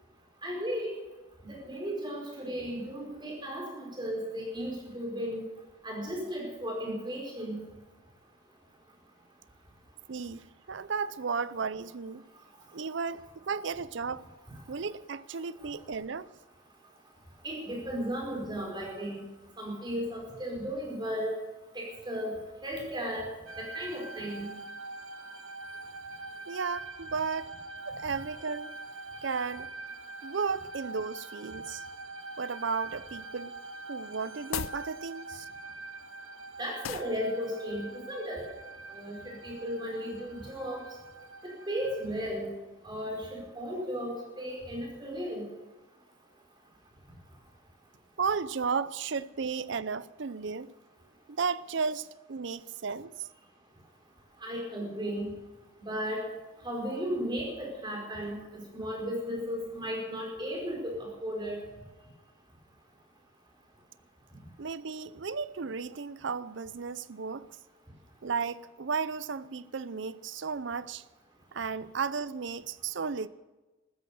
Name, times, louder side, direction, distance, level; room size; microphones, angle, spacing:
voice 1, 0.4-1.0 1.4-5.4 5.8-7.6 17.4-19.2 19.6-21.3 21.7-22.4 22.6-23.3 23.6-24.5 36.6-38.4 38.9-40.8 41.4-42.5 42.8-45.4 54.4-55.3 55.8-56.2 56.6-61.6, equal, 20° right, 5.0 m, -35 dB
voice 2, 10.1-12.2 12.7-14.3 14.7-16.3 26.5-27.5 27.8-28.8 29.2-29.7 30.2-31.8 32.4-33.5 33.9-35.5 48.2-50.7 51.3-53.3 64.6-67.5 68.2-71.0 71.5-73.3, right 5 dB, 60° right, 0.5 m, -34 dB
sound 1, 23.5-42.3, right 2 dB, 75° right, 1.3 m, -44 dB
sound 2, 34.4-34.8 36.8-37.2, left 9 dB, 75° left, 0.5 m, -35 dB
15.0 x 13.0 x 6.9 m
head